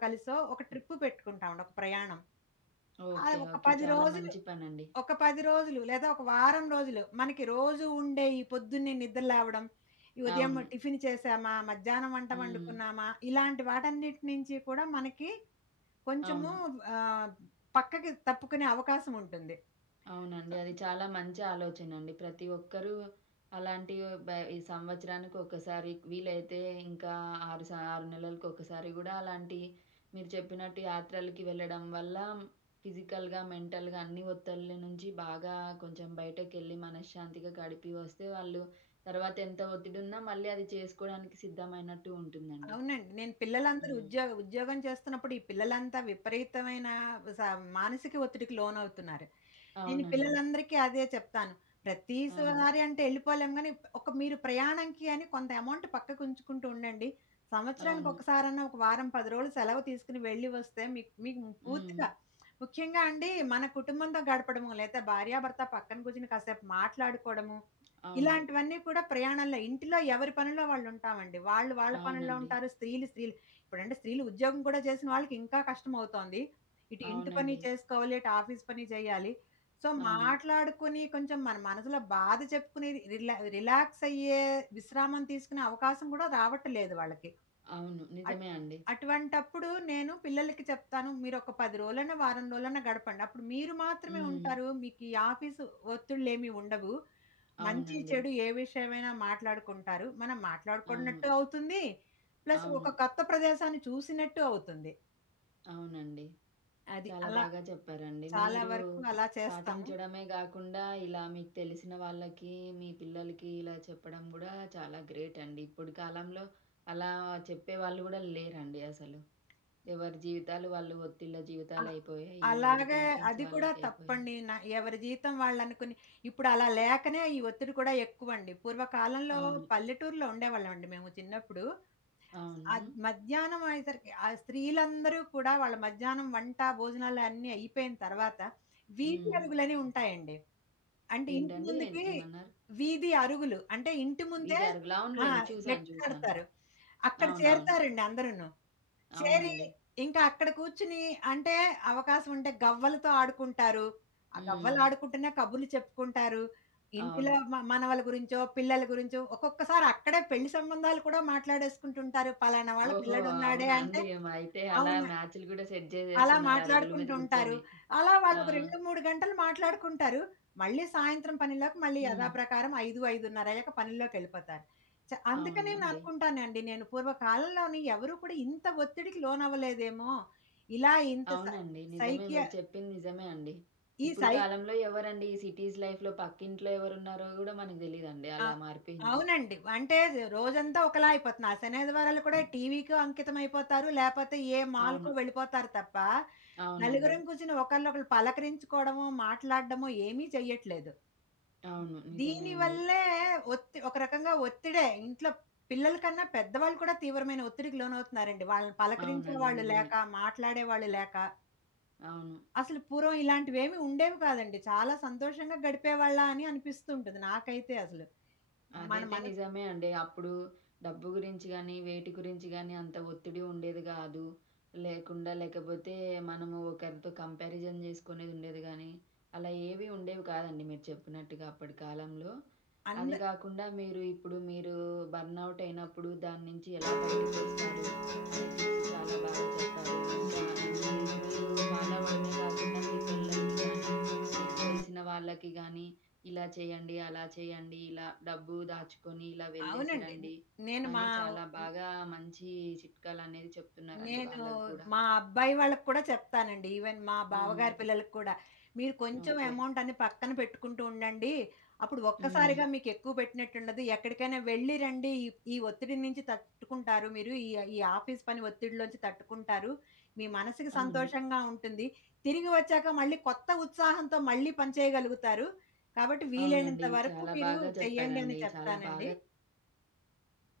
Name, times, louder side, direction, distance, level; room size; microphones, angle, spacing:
voice 1, 0.0-2.2 3.1-4.3 4.9-9.7 10.2-15.4 16.1-17.5 17.7-19.6 42.6-49.3 49.9-51.5 51.8-53.8 54.1-57.1 57.5-62.1 62.7-67.6 68.1-73.3 73.7-76.5 76.9-79.3 79.8-87.2 88.2-88.3 88.9-97.0 97.6-101.9 102.5-104.9 106.9-107.5 108.3-109.9 121.8-121.9 122.4-125.9 126.2-131.8 132.7-138.5 138.9-140.4 141.1-142.2 142.7-144.7 145.2-146.4 147.0-148.5 149.2-149.7 150.0-153.9 154.3-156.5 156.9-164.0 164.7-165.1 166.1-167.6 167.9-170.3 170.6-174.6 175.1-180.2 180.7-181.6 182.0-182.5 184.0-184.4 188.4-188.5 189.0-196.4 196.8-200.9 202.1-205.4 205.7-211.3 212.5-218.1 218.8-219.3 232.9-233.2 249.6-250.3 250.6-251.7 253.9-258.4 258.7-261.5 261.8-266.4 266.7-269.8 270.2-271.9 272.2-275.5 276.0-279.1, left 3 dB, 35° left, 0.5 m, -32 dB
voice 2, 3.0-4.9 10.3-10.7 12.3-12.8 16.2-16.6 20.1-23.2 23.5-29.8 30.1-32.5 32.8-42.8 43.8-44.1 49.8-50.4 52.3-52.7 57.8-58.2 61.6-62.1 68.0-68.4 71.9-72.5 77.0-77.7 80.0-80.4 87.6-88.8 94.1-94.6 97.6-98.2 100.9-101.2 102.5-102.9 105.6-106.3 107.1-109.0 109.5-116.5 116.9-119.2 119.9-124.2 129.3-129.7 132.3-132.9 139.0-139.5 141.3-142.5 144.4-146.3 147.2-147.7 149.1-149.7 154.3-154.9 157.0-157.4 162.8-167.6 168.3-168.7 172.0-172.4 175.3-176.1 181.3-183.6 184.0-189.2 192.3-192.4 194.8-195.1 196.6-197.2 201.6-202.8 209.0-209.9 212.0-212.5 218.7-224.4 224.7-229.0 229.3-232.5 232.9-238.0 238.3-243.9 244.4-245.9 246.2-250.4 250.8-254.9 257.3-257.7 259.1-259.6 262.2-262.6 270.7-271.1 276.4-279.1, right 3 dB, 30° right, 0.7 m, -41 dB
sound 1, 236.8-244.8, equal, 10° left, 3.2 m, -35 dB
7.0 x 2.4 x 2.8 m
head